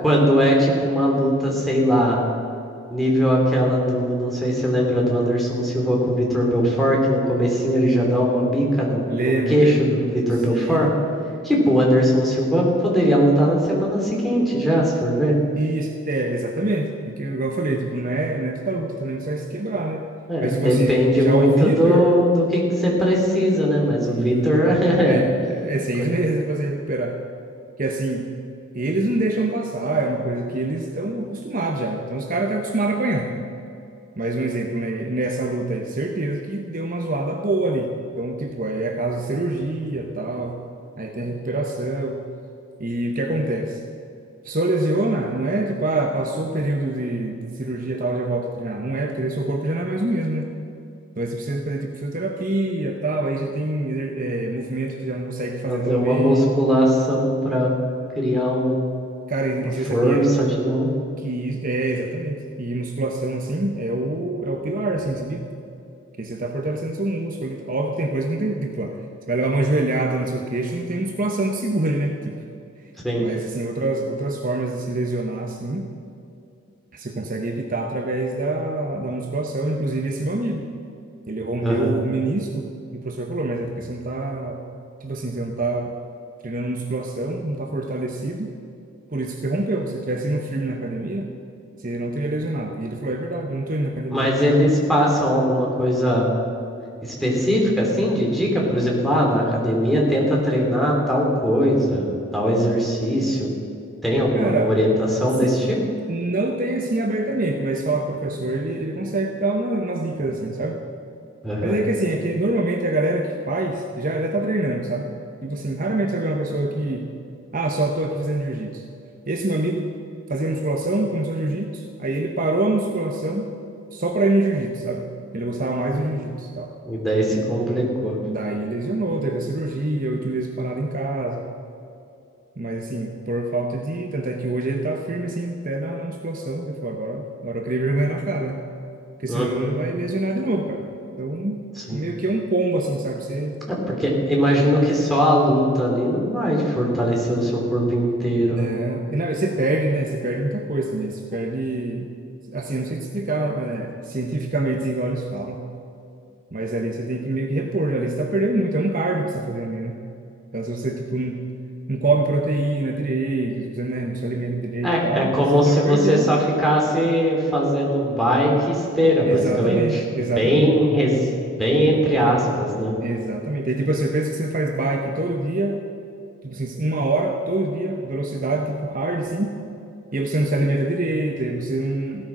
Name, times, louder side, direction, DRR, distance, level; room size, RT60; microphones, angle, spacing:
voice 1, 0.0-2.2 2.9-10.9 11.4-15.3 20.3-25.2 55.7-57.7 58.1-58.9 59.9-60.9 73.0-73.3 81.6-81.9 94.1-96.3 97.0-103.5 104.0-105.8 111.4-111.8 126.9-128.2 139.3-139.7 141.8-142.0 143.7-148.7 164.8-171.3 171.6-172.9, equal, ahead, -3 dB, 3.2 m, -20 dB
voice 2, 9.1-9.8 10.5-10.9 15.6-20.0 20.4-22.1 24.1-24.5 25.0-27.2 27.8-28.3 28.7-33.3 34.2-37.9 38.2-40.6 41.0-42.2 42.8-43.8 44.4-50.5 51.2-56.5 59.3-60.2 61.2-65.4 66.2-69.0 69.3-72.4 73.2-75.9 76.9-80.7 81.3-82.7 82.9-84.6 85.0-85.9 86.4-88.5 89.1-91.3 91.8-94.3 104.3-104.7 105.4-105.5 106.1-110.8 111.6-115.1 115.4-117.1 117.5-118.8 119.3-119.9 120.3-123.5 123.9-125.1 125.3-126.7 128.2-131.5 132.6-138.6 139.2-140.8 141.2-141.6 141.9-143.5 148.5-152.1 152.5-155.6 156.5-160.0 160.5-161.4 161.9-165.3 165.6-166.4 169.3-170.7 173.0-175.8 176.4-179.6 180.1-182.2, right 2 dB, 40° right, 3 dB, 1.0 m, -25 dB
16.0 x 13.0 x 6.1 m, 2.6 s
head